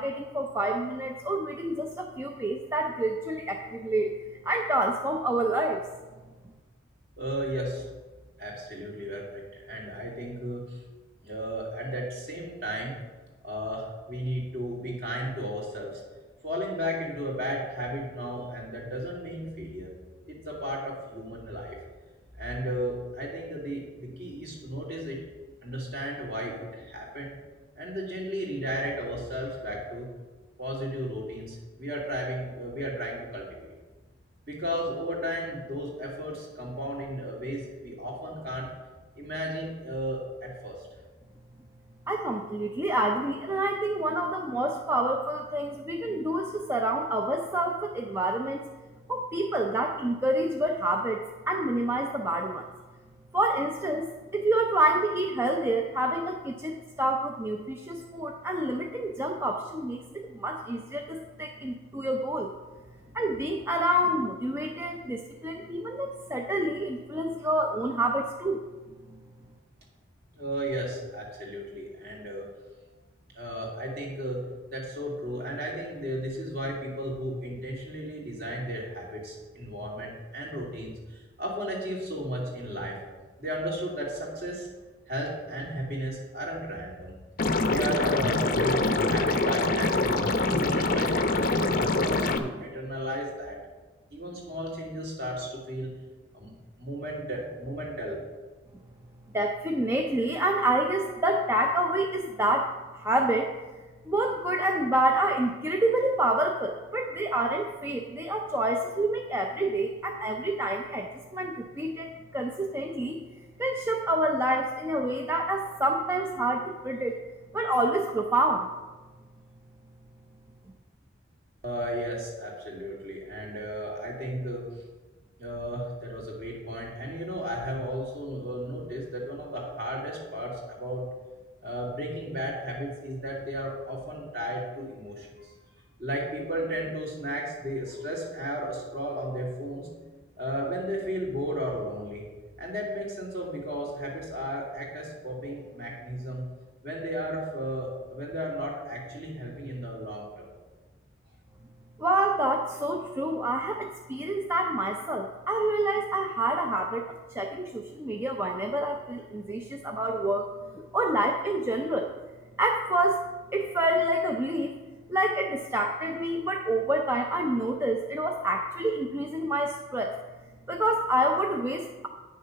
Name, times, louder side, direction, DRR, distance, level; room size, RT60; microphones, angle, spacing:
voice 1, 0.0-5.9 42.1-48.6 49.1-52.7 53.3-62.5 63.1-68.6 99.3-103.5 104.1-113.2 113.6-117.2 117.5-118.7 152.0-160.5 160.7-162.1 162.6-163.3 163.5-164.7 165.1-170.2 170.7-172.1, right 1 dB, 10° right, 2 dB, 0.5 m, -28 dB
voice 2, 7.2-7.9 8.4-9.4 9.7-10.8 11.2-13.0 13.4-16.0 16.4-19.9 20.3-21.8 22.4-25.2 25.6-27.3 27.8-30.1 30.6-33.7 34.5-38.7 39.1-40.8 70.3-72.4 73.3-74.4 74.7-83.0 83.4-84.7 85.1-87.1 87.7-90.0 90.5-93.6 94.1-95.9 96.3-96.5 96.8-98.2 121.6-124.7 125.4-131.0 131.6-135.5 136.0-139.9 140.4-142.2 142.6-146.4 146.8-150.5, equal, 50° right, -2 dB, 2.5 m, -34 dB
Liquid, 87.4-92.4, left 2 dB, 45° left, 0.6 m, -25 dB
9.8 x 6.5 x 5.7 m, 1.3 s
head